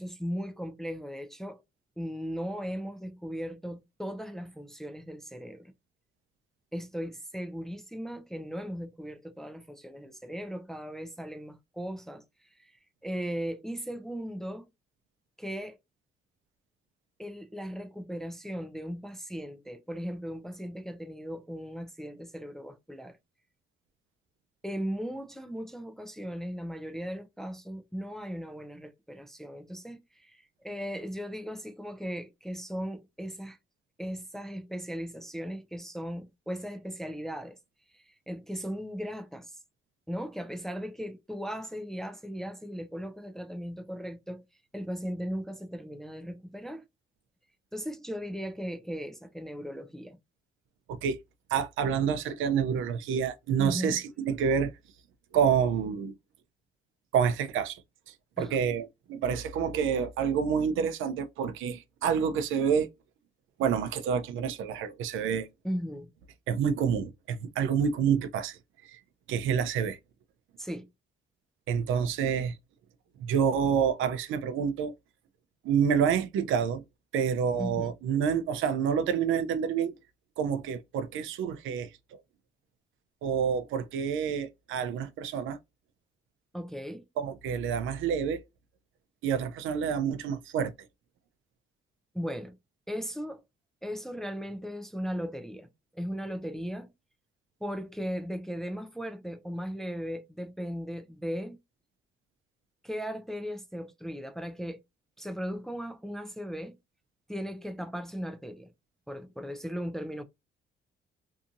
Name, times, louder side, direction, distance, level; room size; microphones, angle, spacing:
voice 1, 0.0-1.6 2.0-5.7 6.7-12.8 13.0-14.7 15.4-15.8 17.2-23.2 24.6-33.6 34.0-37.6 37.9-39.6 40.1-44.4 44.7-46.8 47.7-50.2 53.6-54.0 58.4-58.6 65.6-66.1 70.6-70.9 77.6-77.9 86.5-87.0 92.1-92.6 92.9-93.4 93.8-96.9 97.6-101.6 102.8-104.8 105.2-106.8 107.3-108.7 109.1-110.2, equal, ahead, 0.3 m, -37 dB
voice 2, 51.5-54.7 55.3-56.1 57.1-57.8 58.4-62.9 63.6-65.5 66.5-68.6 68.9-69.0 69.3-70.0 71.7-72.6 73.2-74.9 75.6-76.8 77.1-79.9 80.4-82.2 83.2-85.6 87.2-88.4 89.2-90.7, right 7 dB, 80° right, 0.5 m, -28 dB
2.7 x 2.5 x 2.5 m
cardioid pair, 90°, 20 cm